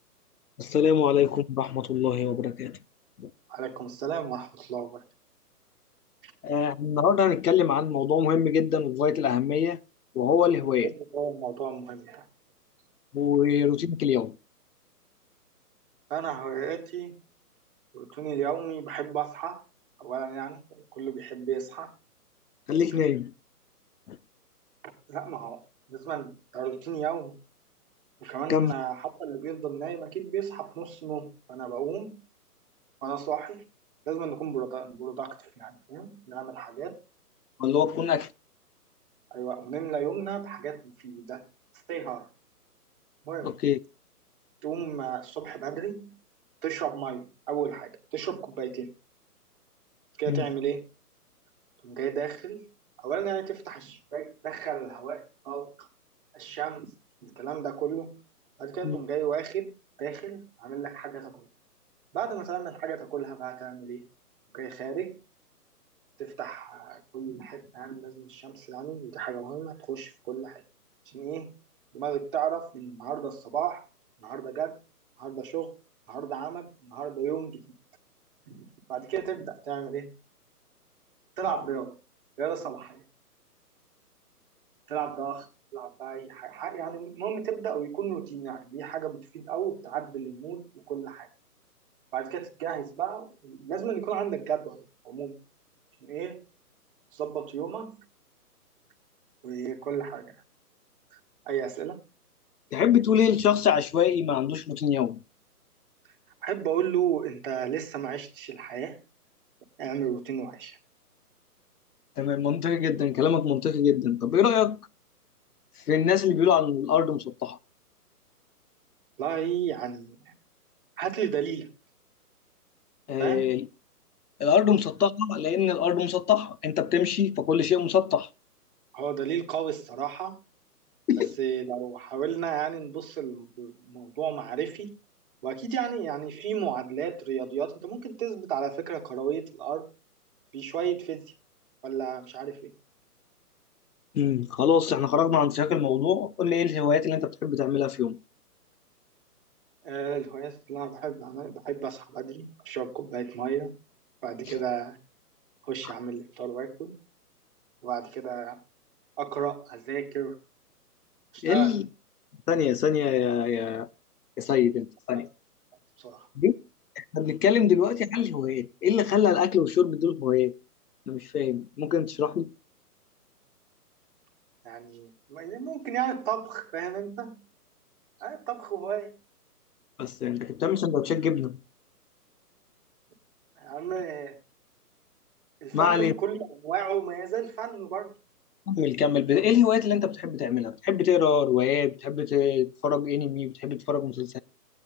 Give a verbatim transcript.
السلام عليكم ورحمة الله وبركاته. وعليكم السلام ورحمة الله وبركاته. آه، النهارده هنتكلم عن موضوع مهم جدا وفي غاية الأهمية وهو الهوايات هو الموضوع مهم ده. وروتينك اليومي. أنا هواياتي روتيني اليومي بحب أصحى أولا، يعني كله بيحب يصحى. خليك نايم. لا، ما هو لازم روتين يومي، وكمان كم حتى اللي بيفضل نايم أكيد بيصحى في نص نوم، فأنا بقوم وأنا صاحي لازم نكون برودكتيف، يعني فاهم، نعمل حاجات اللي هو تكون أكل. أيوة، ونملى يومنا بحاجات مفيدة. stay hard. مهم أوكي. تقوم الصبح بدري تشرب مية. أول حاجة تشرب كوبايتين كده. مم. تعمل إيه؟ تقوم جاي داخل أولا، يعني تفتح الشباك تدخل الهواء الطلق الشمس الكلام ده كله. بعد كده تقوم مم. جاي واخد داخل عامل لك حاجة تاكلها. بعد ما تعمل حاجة تاكلها بقى تعمل إيه؟ جاي خارج تفتح كل حتة، يعني لازم الشمس، يعني ودي حاجة مهمة، تخش في كل حتة عشان إيه؟ دماغك تعرف إن النهاردة الصباح، النهاردة جد، النهاردة شغل، النهاردة عمل، النهاردة يوم جديد. بعد كده تبدأ تعمل إيه؟ تلعب رياضة، رياضة صباحية، تلعب ضغط، تلعب بقى أي حاجة، يعني المهم تبدأ ويكون روتين، يعني دي حاجة بتفيد أوي، بتعدل المود وكل حاجة. بعد كده تتجهز بقى، لازم يكون عندك جدول عموما عشان إيه؟ تظبط يومك وكل حاجة. أي أسئلة؟ تحب تقول إيه لشخص عشوائي ما عندوش روتين يومي؟ أحب أقول له أنت لسه ما عشتش الحياة، اعمل روتين وعيشها. تمام، منطقي جدا، كلامك منطقي جدا. طب إيه رأيك في الناس اللي بيقولوا عن الأرض مسطحة؟ والله يعني هات لي دليل. فاهم؟ آه، الأرض مسطحة لأن الأرض مسطحة، أنت بتمشي فكل شيء مسطح. هو دليل قوي الصراحة، بس لو حاولنا يعني نبص الموضوع معرفي، واكيد يعني يعني في معادلات رياضيات انت ممكن تثبت على فكرة كروية الارض بشوية فيزياء، ولا مش عارف ايه. امم خلاص، احنا خرجنا عن سياق الموضوع. قول لي ايه الهوايات اللي انت بتحب تعملها في يوم؟ آه الهوايات اللي انا بحب اعملها، بحب اصحى بدري، اشرب كوباية مية، بعد كده اخش اعمل الفطار واكل، وبعد كده اقرا، اذاكر، ايه اشتغل. ال- ثانية ثانية يا يا يا سيد، انت ثانية. بصراحة ليه؟ احنا بنتكلم دلوقتي عن الهوايات، ايه اللي خلى الاكل والشرب دول هوايات؟ انا مش فاهم، ممكن تشرح لي؟ يعني ممكن يعني الطبخ، فاهم انت؟ آه الطبخ هواية. بس انت كنت بتعمل سندوتشات جبنة. يا عم ما الفن علينا، بكل انواعه ما يزال فن برضه. كمل كمل. ب- ايه الهوايات اللي انت بتحب تعملها؟ بتحب تقرا روايات، بتحب تتفرج انمي، بتحب تتفرج مسلسلات؟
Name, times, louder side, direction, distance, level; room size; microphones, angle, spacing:
voice 1, 0.6-2.8 3.2-3.3 6.4-9.8 10.2-10.9 13.1-14.3 22.7-23.3 24.1-24.2 28.5-28.7 37.6-38.3 43.4-43.8 50.3-50.5 58.8-59.0 81.4-81.6 102.7-105.2 112.2-114.9 115.9-117.6 123.1-123.7 124.4-128.3 131.1-131.4 144.1-148.2 161.4-161.9 162.5-163.9 164.4-165.3 166.4-166.5 167.0-170.5 171.1-172.5 180.0-181.6 185.7-186.1 188.7-194.4, left 8 dB, 70° left, 0.7 m, -24 dB
voice 2, 3.5-5.0 6.2-6.3 10.6-12.2 16.1-17.2 17.9-19.6 20.0-21.9 24.8-25.6 25.9-27.4 28.2-32.2 33.0-33.6 34.1-37.0 39.3-41.4 41.9-42.3 43.2-43.5 44.6-46.1 46.6-48.9 50.2-50.8 51.8-52.7 53.0-55.9 56.3-56.9 57.2-58.2 58.6-59.7 60.0-61.5 62.1-64.0 64.5-65.2 66.2-70.6 71.1-71.5 71.9-73.9 74.2-74.8 75.2-75.8 76.1-77.6 78.5-78.6 78.9-80.1 81.4-81.9 82.4-83.0 84.9-91.3 92.1-95.4 96.0-96.4 97.1-98.0 99.4-100.3 101.1-101.2 101.5-102.0 106.4-109.0 109.8-110.8 119.2-120.3 121.0-121.7 123.2-123.5 128.9-130.4 131.2-134.9 135.4-139.9 140.5-141.3 141.8-142.7 149.8-153.7 154.2-155.0 155.6-156.9 157.8-158.6 159.2-160.4 161.3-161.8 165.2-165.3 166.0-166.3 174.6-177.4 178.2-179.1 183.6-184.4 185.6-188.1, right 9 dB, 35° right, 1.8 m, -33 dB
16.5 x 9.3 x 2.5 m
hypercardioid pair, 150°, 47 cm